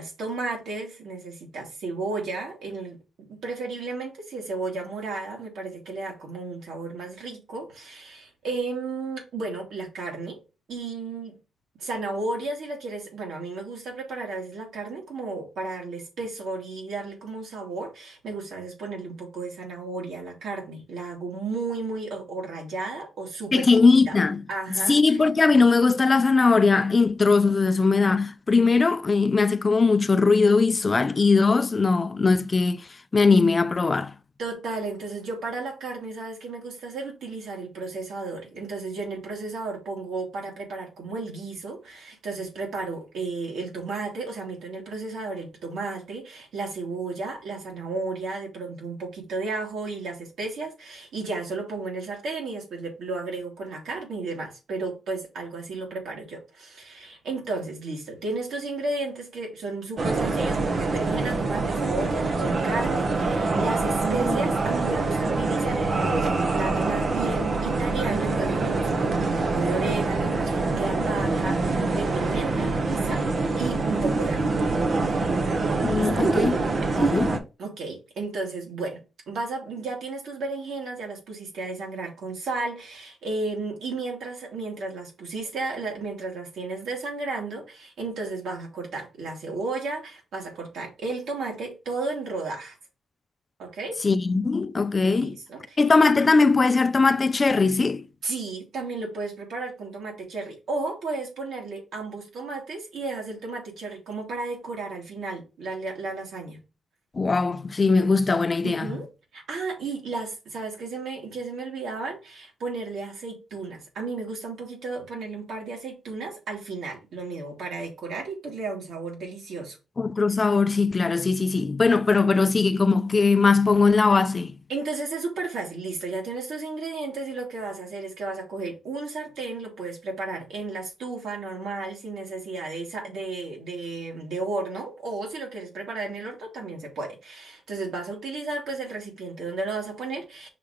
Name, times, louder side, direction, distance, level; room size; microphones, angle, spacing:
voice 1, 0.0-10.4 10.7-11.4 11.8-24.2 24.5-25.0 34.4-73.3 73.5-74.4 75.1-75.4 75.9-76.3 77.6-92.8 93.6-94.0 95.0-95.8 98.2-106.6 108.6-109.1 109.3-119.8 124.7-140.5, right 3 dB, 75° right, 2.7 m, -33 dB
voice 2, 23.5-24.4 24.9-34.1 75.8-76.6 77.0-77.4 94.0-95.4 95.8-98.0 107.1-108.9 120.0-124.5, left 4 dB, 30° left, 0.4 m, -20 dB
sound 1, 60.0-77.4, right 3 dB, 40° right, 0.9 m, -25 dB
5.6 x 3.3 x 5.1 m
cardioid pair, 120°, 0 cm